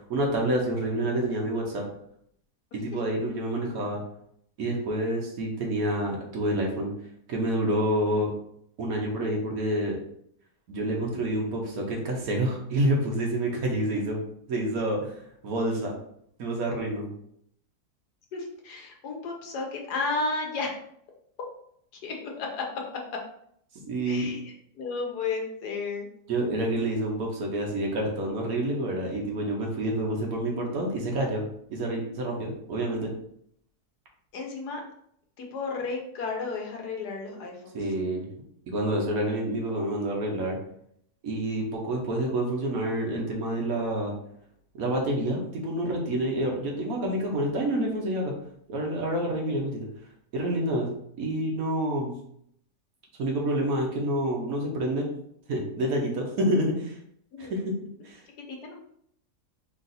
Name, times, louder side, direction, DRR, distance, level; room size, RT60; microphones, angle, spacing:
voice 1, 0.1-1.8 2.7-4.0 4.6-6.9 7.3-8.3 8.8-10.0 10.7-14.2 14.5-15.1 15.4-15.9 16.4-17.1 23.9-24.3 26.3-31.4 31.7-33.1 37.7-38.2 38.7-40.6 41.2-44.1 44.8-48.3 48.7-49.9 50.3-52.2 53.2-55.1 55.5-56.9 57.4-57.6 58.0-58.2, right 1 dB, 65° right, 0 dB, 1.3 m, -28 dB
voice 2, 18.3-20.8 22.0-22.7 24.0-26.1 34.3-34.8 35.4-37.8 49.3-49.4 57.3-57.7 58.4-58.8, left 4 dB, 75° left, 1 dB, 1.4 m, -33 dB
3.9 x 2.5 x 4.0 m, 0.69 s
omnidirectional pair, 1.8 m